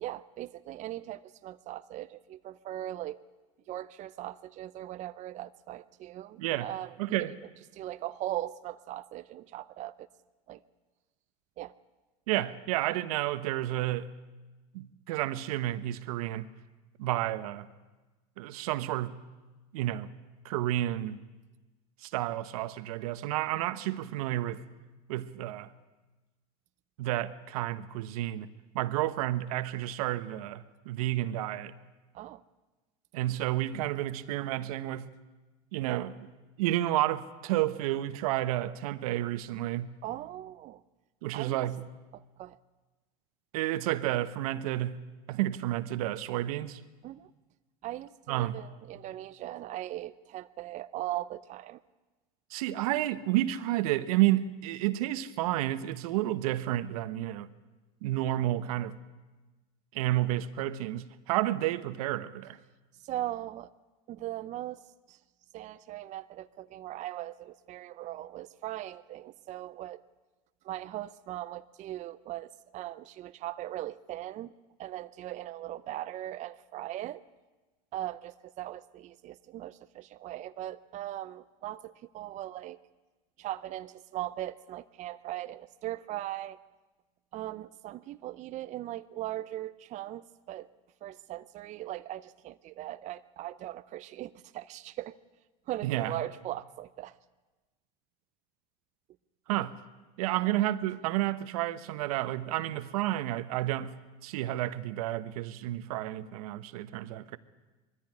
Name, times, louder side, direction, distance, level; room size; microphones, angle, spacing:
voice 1, 0.0-3.2 3.7-7.4 7.7-10.1 10.5-10.6 11.6-11.7 32.1-32.4 40.0-40.8 41.3-41.6 42.1-42.6 47.0-47.3 47.8-51.8 63.0-63.7 64.1-64.8 65.1-65.2 65.5-70.0 70.6-74.5 74.8-77.2 77.9-82.8 83.4-86.6 87.3-90.7 91.0-95.1 95.7-97.2 100.4-100.5, right 14 dB, 40° right, 0.6 m, -39 dB
voice 2, 6.4-6.7 7.0-7.3 12.3-14.1 14.7-16.5 17.0-17.7 18.4-19.2 19.7-20.1 20.4-21.2 22.0-24.6 25.1-25.7 27.0-28.5 28.7-31.7 33.1-35.1 35.7-36.3 36.6-39.9 41.2-41.8 43.5-46.8 48.3-48.6 52.5-57.5 58.0-59.0 59.9-62.6 95.8-96.1 99.5-99.8 100.2-104.0 104.2-107.4, right 14 dB, 80° right, 1.1 m, -31 dB
21.5 x 14.0 x 9.9 m
supercardioid pair, 110°, 19 cm